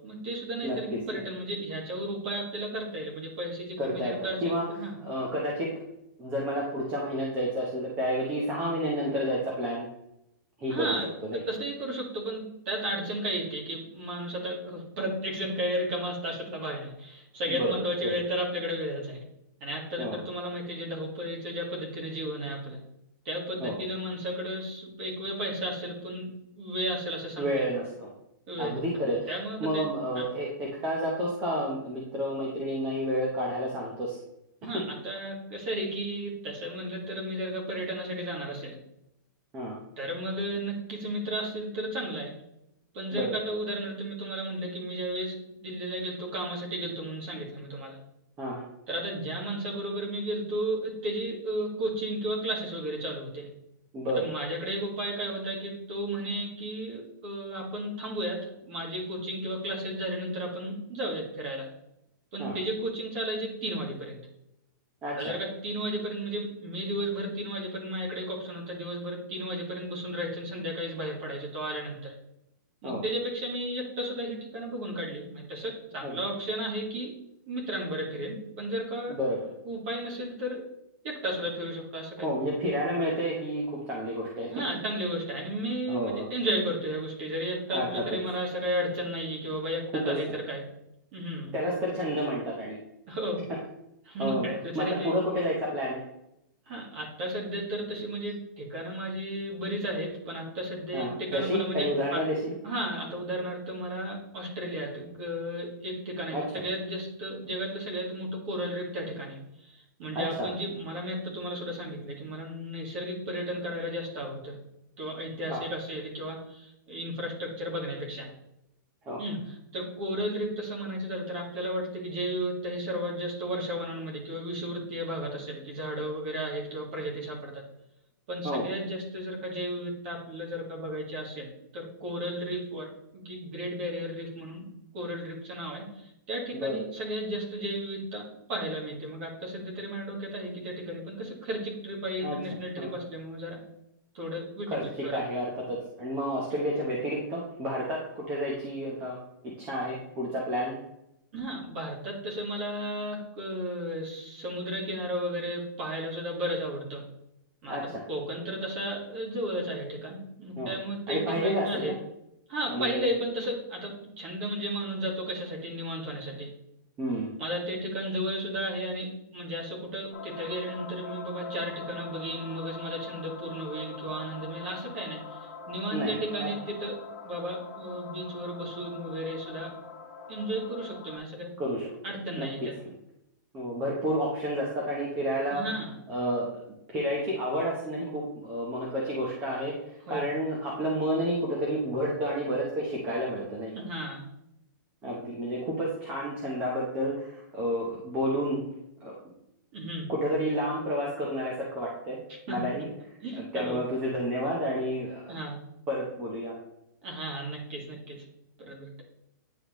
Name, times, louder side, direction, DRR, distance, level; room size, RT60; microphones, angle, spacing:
voice 1, 0.0-4.9 10.7-11.1 11.5-19.2 19.6-22.8 23.3-26.3 26.6-27.4 28.5-28.8 29.3-29.8 34.6-38.8 40.0-42.3 42.9-48.0 48.9-53.5 54.2-61.7 62.3-64.2 65.2-72.1 72.8-77.1 77.5-79.1 79.6-80.6 81.0-82.2 84.5-90.6 91.1-91.5 93.1-93.4 94.0-95.1 96.7-102.2 102.6-114.6 115.0-118.3 119.2-119.4 119.7-127.6 128.3-134.6 134.9-143.6 144.1-145.1 151.3-157.0 157.6-157.8 158.1-161.9 162.5-166.5 167.4-179.7 180.3-181.5 182.0-182.7 185.5-185.9 190.1-190.3 193.9-194.2 199.7-200.1 202.3-202.6 203.2-203.8 205.3-205.6 207.0-208.2 208.6-208.9, right 1 dB, 30° right, -2 dB, 1.9 m, -34 dB
voice 2, 0.6-1.2 3.8-5.7 6.2-9.9 10.6-10.9 11.2-11.4 17.5-17.7 18.0-18.2 20.0-20.2 23.6-23.8 27.4-28.1 28.6-29.3 29.6-34.2 39.5-39.8 43.1-43.4 48.4-48.6 53.9-54.3 62.4-62.6 65.0-65.3 72.8-73.0 76.0-76.1 79.1-79.4 82.2-84.5 85.9-86.3 87.7-88.0 89.9-90.2 91.5-92.8 94.2-94.5 94.7-96.0 100.9-102.5 106.3-106.4 110.1-110.5 115.5-115.6 119.1-119.2 128.4-128.6 136.5-136.8 142.2-142.4 142.8-143.0 144.7-144.8 145.1-149.2 149.6-150.8 157.7-158.0 160.6-160.8 161.1-162.0 162.7-163.1 167.0-167.3 175.9-176.5 181.6-181.9 182.4-182.5 183.5-185.6 186.1-189.7 190.1-193.7 195.0-198.6 199.0-199.1 200.1-202.2 202.5-202.8 203.4-205.3 205.9-206.5, equal, 15° right, -4 dB, 0.8 m, -30 dB
sound 1, 170.1-181.2, left 4 dB, 60° left, 1.8 m, -43 dB
9.7 x 3.5 x 3.0 m, 0.82 s
hypercardioid pair, 175°, 11 cm